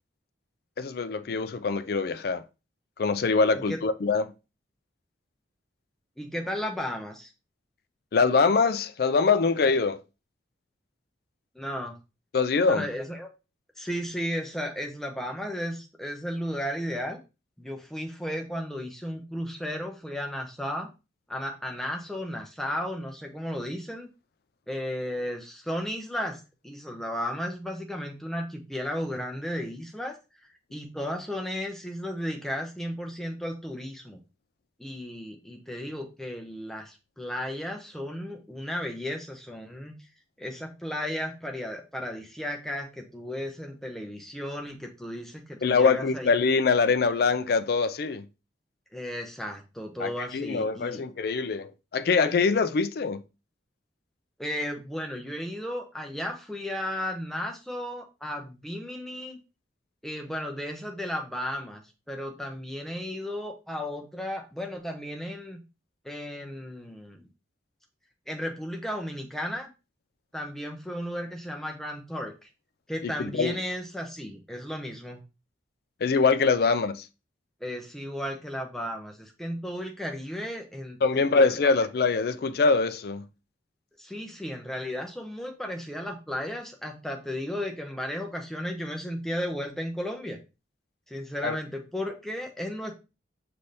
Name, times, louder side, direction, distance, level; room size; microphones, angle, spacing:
voice 1, 0.8-2.4 3.0-4.2 8.1-10.0 12.3-12.8 45.6-48.2 50.0-53.2 73.0-73.6 76.0-77.1 81.0-83.2 91.4-91.6, left 4 dB, 55° left, 0.4 m, -24 dB
voice 2, 6.2-7.3 11.5-12.0 12.7-13.3 13.8-17.2 17.6-20.9 21.3-24.1 24.7-30.2 30.7-34.2 34.8-40.0 40.4-46.4 48.9-51.0 54.4-59.4 60.0-65.6 66.0-67.3 68.3-69.7 70.3-72.5 72.9-75.2 77.6-81.5 84.0-90.4 91.1-92.9, equal, ahead, 0.7 m, -34 dB
5.5 x 3.3 x 2.7 m
head